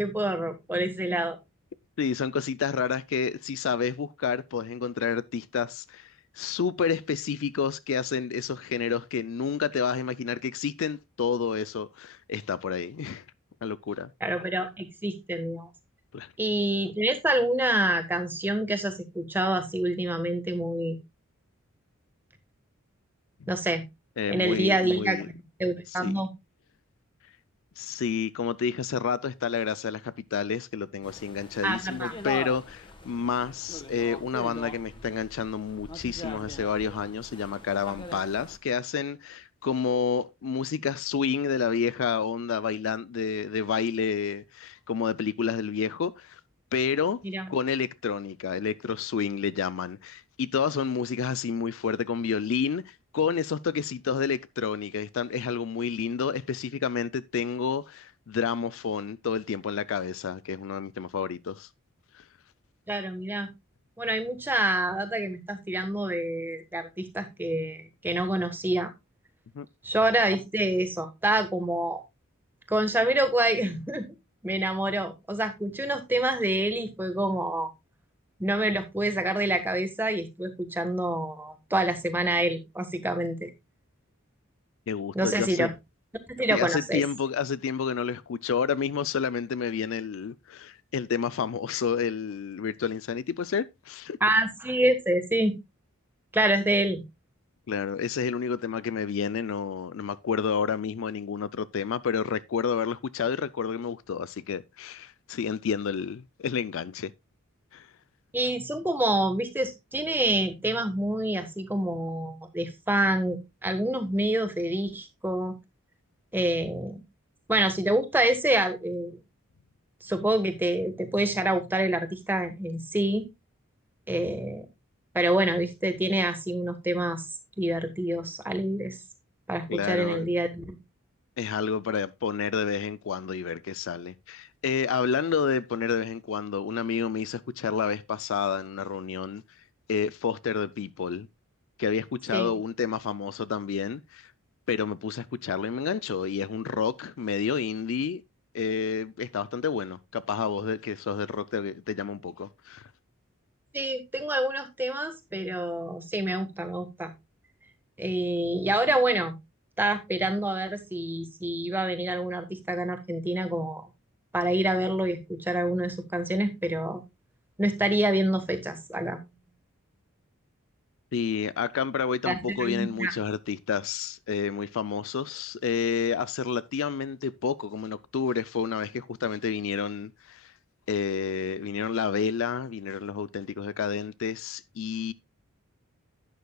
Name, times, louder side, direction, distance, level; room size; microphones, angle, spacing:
voice 1, 0.0-1.4 14.2-15.7 16.4-21.0 23.5-23.8 24.3-25.3 25.6-26.3 31.6-32.1 47.2-47.5 62.9-63.5 64.0-68.9 69.8-72.0 72.7-74.1 74.4-77.7 78.4-83.5 85.1-85.7 86.3-87.0 94.2-95.5 96.3-97.0 108.3-115.5 116.3-117.0 117.5-119.2 120.0-123.3 124.1-124.7 125.1-127.3 127.6-129.0 129.5-130.8 142.3-142.5 153.7-157.1 158.0-159.3 159.8-163.8 164.3-167.0 167.6-169.2 172.3-173.1, right 1 dB, 10° right, 1.2 m, -27 dB
voice 2, 2.0-13.2 13.6-14.1 16.1-16.3 23.4-23.5 24.2-25.3 26.0-26.1 27.8-46.4 46.7-47.2 47.5-61.7 62.1-62.2 69.5-69.7 84.9-85.7 86.5-94.2 97.7-107.1 107.7-107.9 129.7-130.3 131.4-139.4 139.9-141.3 141.8-144.3 144.7-148.2 148.5-152.9 171.1-180.5 180.9-185.1, left 6 dB, 65° left, 0.4 m, -29 dB
sound 1, 31.0-38.6, left 2 dB, 25° left, 1.1 m, -41 dB
11.5 x 9.3 x 2.2 m
head